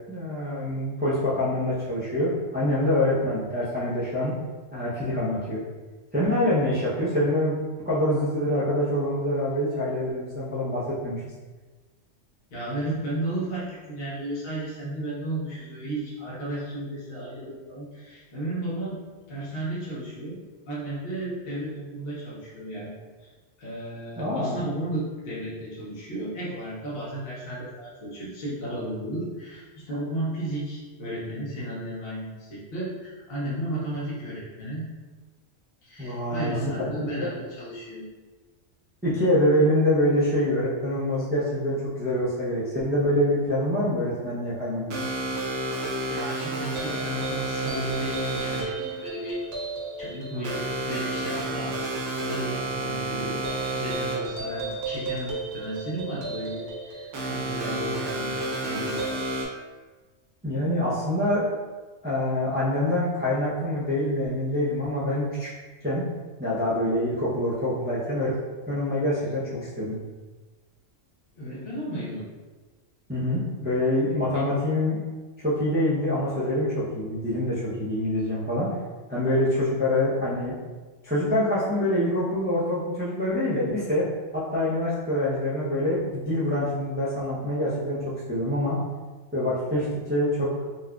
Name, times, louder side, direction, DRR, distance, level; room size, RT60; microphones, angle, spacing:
voice 1, 0.1-4.4 4.7-5.6 6.1-7.6 7.8-11.2 24.2-24.6 36.0-37.3 39.0-45.0 60.4-61.4 62.0-65.5 65.8-66.1 66.4-68.4 68.7-69.9 73.1-75.0 75.4-78.7 79.1-80.6 81.0-84.1 84.3-88.8 89.3-90.5, left 1 dB, 15° right, -9 dB, 0.4 m, -25 dB
voice 2, 12.5-19.0 19.3-20.4 20.7-22.9 23.2-23.3 23.6-34.8 35.8-38.0 46.1-49.7 50.0-51.8 52.2-59.0 71.3-72.3 74.3-74.5, right 1 dB, 55° left, -7 dB, 1.0 m, -34 dB
sound 1, 44.9-59.5, right 2 dB, 60° right, 0.8 m, -31 dB
4.0 x 2.4 x 2.2 m, 1.3 s
omnidirectional pair, 1.3 m